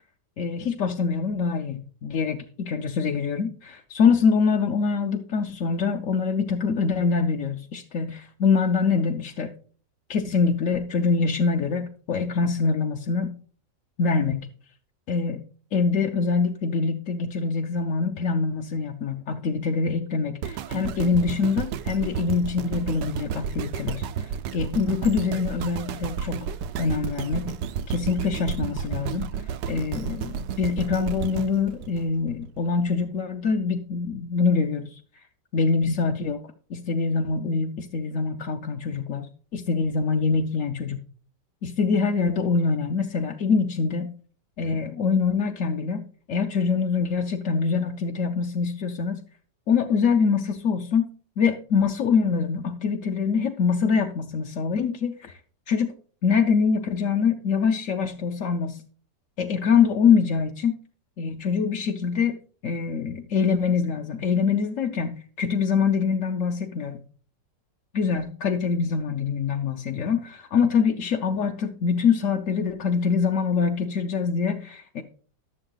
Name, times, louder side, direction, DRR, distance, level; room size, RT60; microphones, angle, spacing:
voice 1, 0.4-9.5 10.1-13.4 14.0-14.5 15.1-15.4 15.7-26.5 26.8-27.6 27.9-29.3 29.7-35.0 35.5-41.0 41.6-44.1 44.6-49.2 49.7-51.1 51.4-55.4 55.7-55.9 56.2-58.8 59.4-60.7 61.2-62.4 62.6-67.0 67.9-75.0, left 5 dB, 55° left, 3 dB, 1.0 m, -24 dB
sound 1, 20.4-32.6 33.2-33.3, right 7 dB, 75° right, 1.2 m, -32 dB
12.5 x 7.1 x 3.9 m, 0.43 s
omnidirectional pair, 1.9 m